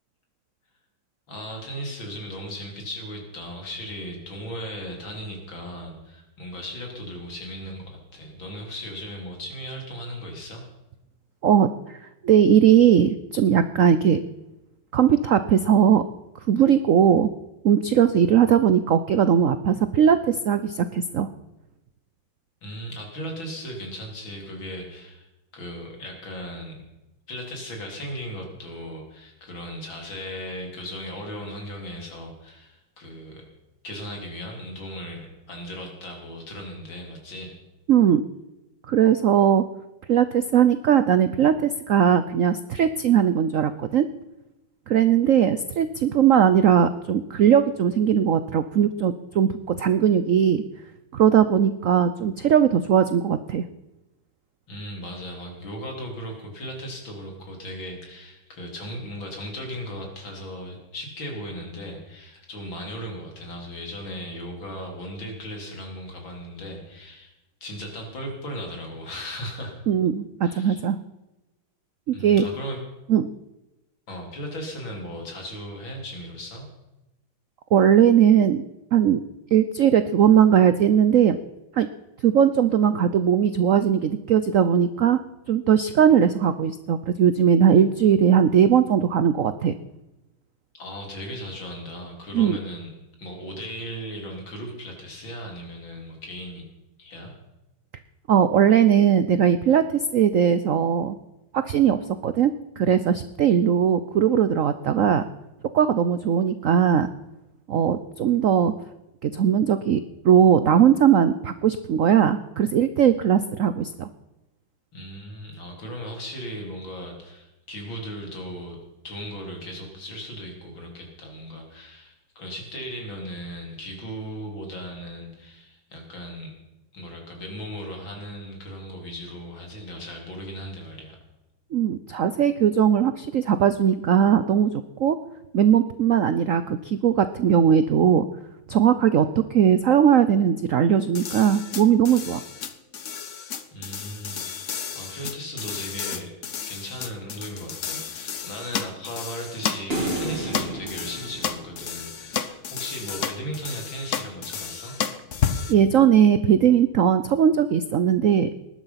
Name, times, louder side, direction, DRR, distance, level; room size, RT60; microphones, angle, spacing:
voice 1, 1.3-10.6 22.6-25.3 25.5-26.9 27.3-33.4 33.8-37.6 54.7-67.3 67.6-69.8 70.4-70.8 72.1-72.8 74.1-76.7 90.7-92.9 93.2-96.6 97.0-97.3 114.9-118.8 119.0-126.6 126.9-131.2 143.7-146.3 146.7-155.0, equal, 65° left, 1 dB, 4.1 m, -37 dB
voice 2, 11.4-12.0 12.2-14.2 14.9-16.0 16.5-17.3 17.6-21.3 37.9-38.2 38.9-39.7 40.1-44.1 44.9-50.6 51.1-53.6 69.9-71.0 72.1-72.4 73.1-73.3 77.7-78.6 78.9-79.2 79.5-81.4 81.8-81.9 82.2-85.2 85.5-89.8 92.3-92.6 98.3-101.2 101.5-105.2 105.7-107.1 107.7-108.7 109.2-114.1 131.7-134.7 135.0-135.2 135.5-138.3 138.7-142.4 155.7-158.5, right 8 dB, 85° right, 12 dB, 0.7 m, -19 dB
sound 1, 141.1-155.7, left 7 dB, 50° left, 0.9 m, -32 dB
sound 2, 149.9-152.3, right 2 dB, 30° right, 2.6 m, -31 dB
19.5 x 11.5 x 5.7 m, 0.98 s
omnidirectional pair, 2.3 m